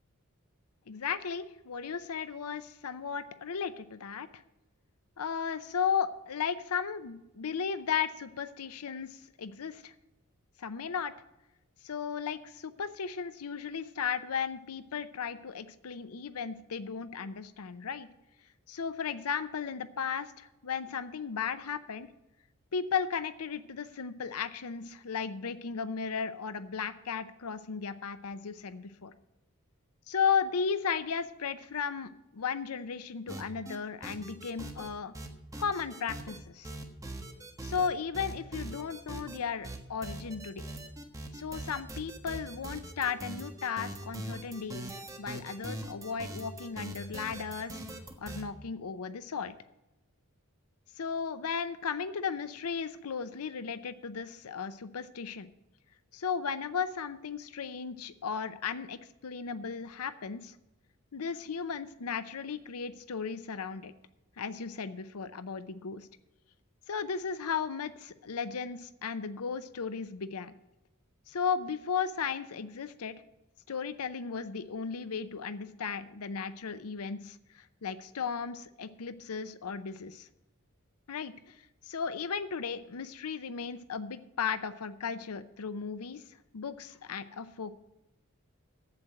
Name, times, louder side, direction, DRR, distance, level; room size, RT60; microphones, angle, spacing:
voice 1, 0.9-4.4 5.2-9.9 10.6-11.1 11.8-18.1 18.7-22.1 22.7-29.1 30.1-35.1 35.6-36.7 37.6-40.6 41.3-47.8 48.2-49.5 51.0-55.5 56.1-60.5 61.1-63.9 64.4-66.1 66.9-70.5 71.3-73.1 73.7-80.3 81.1-81.6 81.8-86.2 86.5-87.8, left 6 dB, 80° left, 13 dB, 0.6 m, -35 dB
sound 1, 33.3-33.8 34.0-34.9 35.1-36.4 36.6-37.9 38.1-39.4 39.6-48.4, right 1 dB, 15° right, 1.3 m, -41 dB
8.5 x 7.8 x 8.7 m, 0.96 s
head